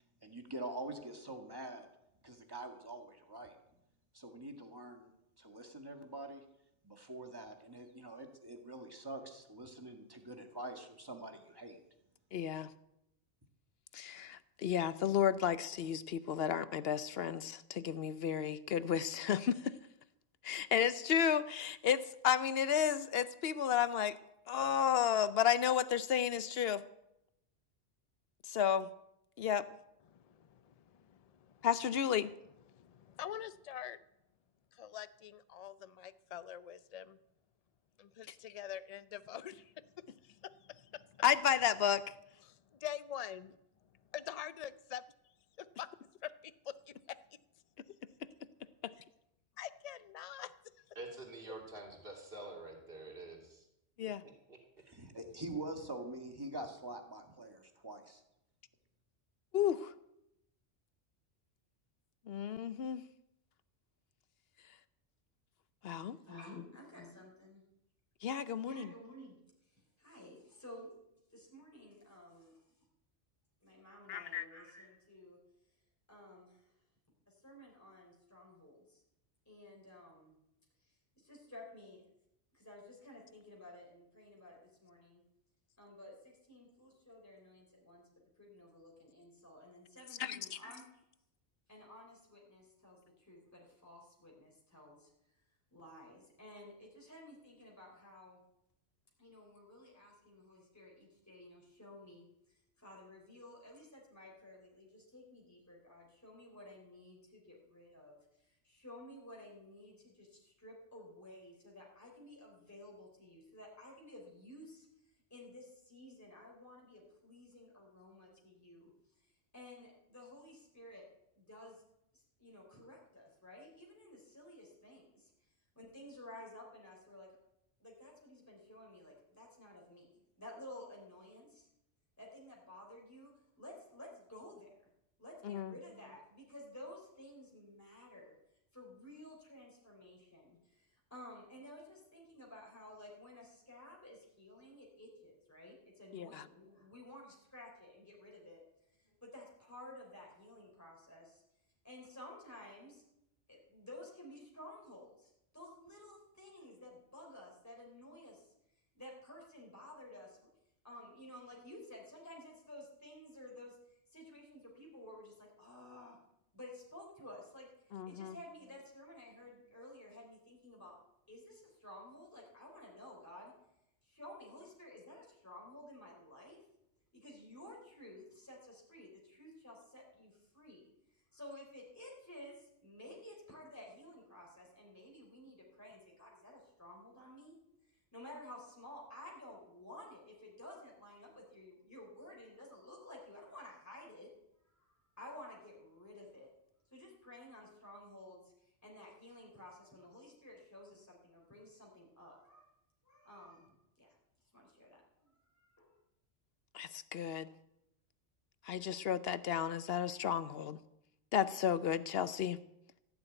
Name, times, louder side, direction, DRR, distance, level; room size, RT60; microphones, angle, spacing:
voice 1, 0.0-1.9 2.2-3.6 4.1-5.1 5.4-6.4 6.8-11.8 54.9-58.2, right 2 dB, 20° right, 4 dB, 1.8 m, -45 dB
voice 2, 12.3-12.7 13.9-19.8 20.4-24.2 24.5-26.8 28.4-28.9 29.4-29.7 31.6-32.3 41.2-42.0 54.0-54.2 59.5-59.9 62.3-63.0 65.8-66.2 68.2-68.9 74.1-74.5 90.2-90.4 135.5-135.7 146.1-146.4 167.9-168.3 206.7-207.5 208.7-210.8 211.3-212.6, left 9 dB, 60° left, 15 dB, 0.9 m, -32 dB
voice 3, 30.1-31.7 32.7-34.0 34.7-37.2 38.0-41.2 42.4-43.5 44.1-45.0 45.6-45.9 46.2-46.7 47.1-47.2 49.6-50.5, left 11 dB, 45° left, 14 dB, 0.5 m, -45 dB
voice 4, 51.0-53.7 54.0-54.6, right 2 dB, 50° right, 0 dB, 3.1 m, -48 dB
voice 5, 66.1-67.6 68.6-70.9 71.3-72.6 73.6-75.4 76.1-76.7 77.3-79.0 79.5-80.4 80.8-82.0 82.5-85.2 85.8-91.0 91.7-95.1 95.7-98.4 99.2-121.1 121.4-121.8 122.1-125.3 125.8-127.3 127.8-131.7 132.2-134.8 135.2-138.4 138.7-148.6 149.0-151.4 151.8-153.0 153.5-158.5 158.9-160.5 160.8-166.2 166.5-171.0 171.3-173.5 174.0-176.6 177.1-187.6 187.9-194.3 194.6-194.9 195.2-196.5 196.9-202.7 203.0-204.2 204.5-206.0, left 1 dB, 15° left, -2 dB, 3.4 m, -54 dB
16.0 x 7.0 x 9.0 m, 0.83 s
omnidirectional pair, 1.2 m